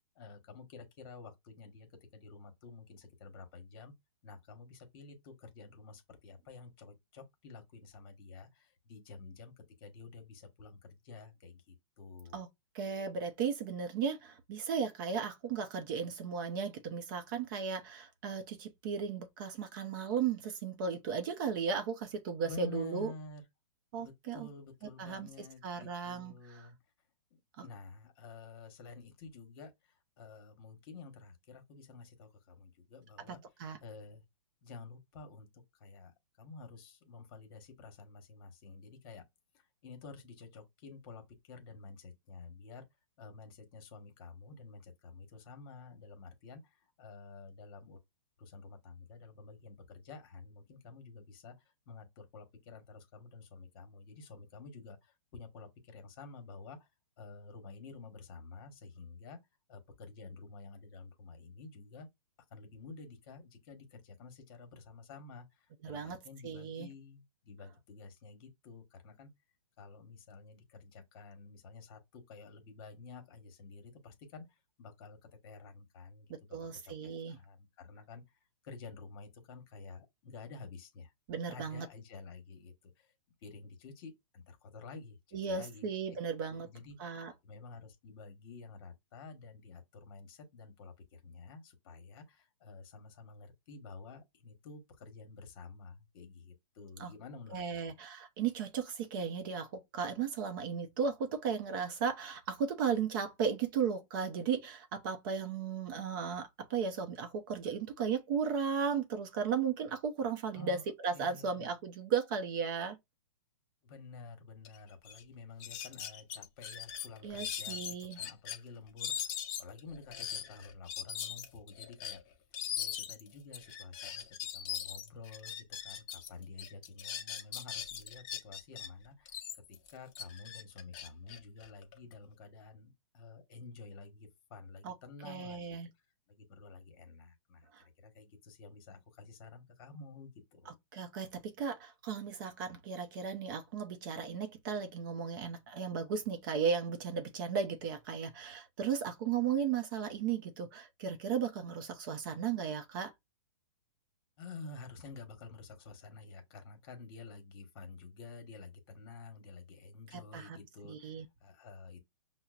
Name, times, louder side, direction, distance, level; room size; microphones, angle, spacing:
voice 1, 0.2-1.9 2.1-3.9 4.2-9.5 9.8-12.4 22.4-23.4 24.0-26.8 27.3-33.4 33.8-34.2 34.6-39.2 39.5-42.8 43.2-48.0 48.4-56.9 57.2-59.4 59.7-62.1 62.5-69.3 69.8-75.2 75.4-78.2 78.6-81.1 81.5-83.1 83.4-85.9 86.5-87.0 87.4-97.9 110.5-110.8 111.1-111.7 113.8-117.9 118.1-122.2 122.7-124.2 124.5-129.4 129.9-135.8 136.3-137.7 138.0-140.7 154.4-162.0, left 4 dB, 45° left, 1.1 m, -50 dB
voice 2, 12.7-23.1 23.9-24.5 25.0-25.3 25.6-26.7 27.6-27.7 33.3-33.8 65.8-66.9 76.3-77.4 81.3-81.9 85.3-86.7 87.0-87.3 97.0-97.1 97.5-113.0 117.2-118.2 134.8-134.9 135.2-135.9 137.7-137.8 140.7-153.1 160.1-160.6 160.9-161.2, right 6 dB, 40° right, 0.6 m, -35 dB
sound 1, 114.6-114.8 115.0-115.2 115.6-118.6 119.0-126.3 126.6-128.9 129.3-132.1, left 10 dB, 25° left, 0.6 m, -40 dB
5.6 x 2.1 x 2.4 m
hypercardioid pair, 150°, 17 cm